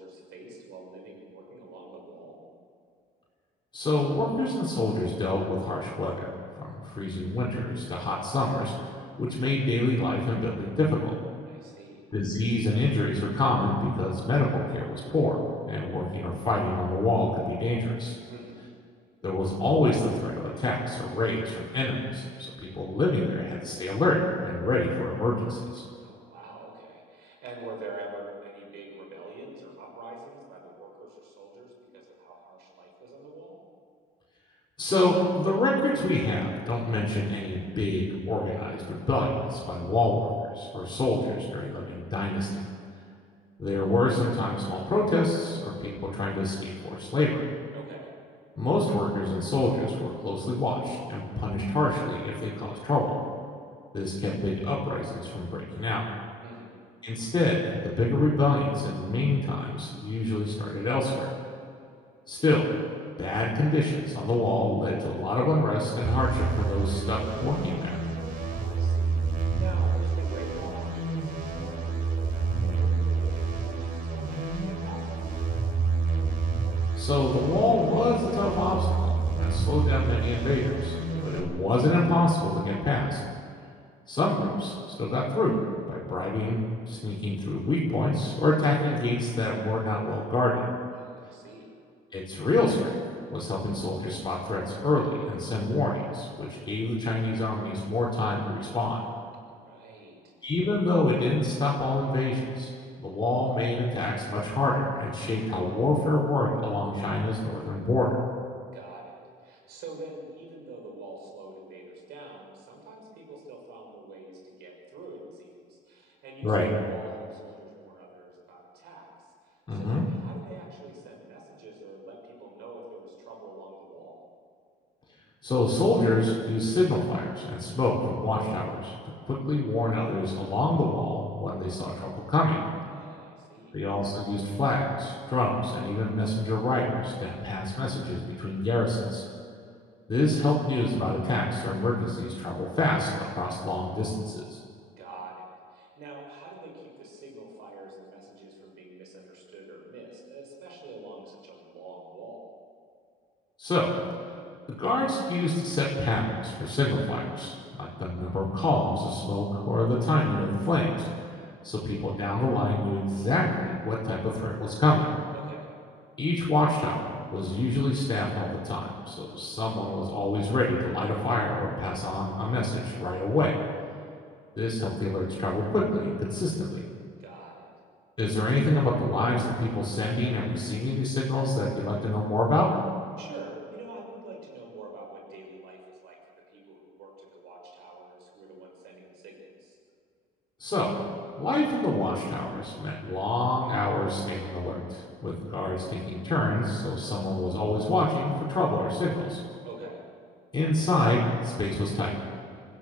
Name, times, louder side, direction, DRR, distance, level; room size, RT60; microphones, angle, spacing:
voice 1, 0.0-2.4 11.5-12.0 18.3-18.7 26.0-33.5 47.7-48.1 56.4-56.8 68.5-75.7 90.9-91.8 99.5-100.4 108.7-119.1 119.4-124.1 132.8-133.8 145.0-152.4 165.3-165.7 177.2-177.7 183.2-186.2 186.5-189.8 199.6-200.0, right 2 dB, 80° right, 1 dB, 6.9 m, -45 dB
voice 2, 3.7-6.3 6.6-8.7 9.2-11.1 12.1-15.4 15.6-18.1 19.2-25.8 34.8-40.3 40.5-42.5 43.6-47.4 48.6-53.1 53.9-56.0 57.0-57.6 57.8-61.3 62.3-62.6 63.2-68.0 77.0-83.2 84.1-85.6 85.9-86.6 86.9-90.6 92.1-92.9 93.3-99.0 100.4-102.7 103.0-108.1 116.4-116.7 119.7-120.0 125.4-129.0 129.2-132.6 133.7-139.2 140.1-144.6 153.6-153.9 154.7-161.3 161.6-165.1 166.2-173.6 174.6-176.8 178.2-182.7 190.6-190.9 191.3-199.4 200.5-202.1, left 2 dB, 25° left, -3 dB, 5.0 m, -27 dB
sound 1, 66.0-81.4, right 4 dB, 55° right, 4.1 m, -28 dB
25.5 x 16.0 x 6.7 m, 2.3 s
cardioid pair, 110°, 17 cm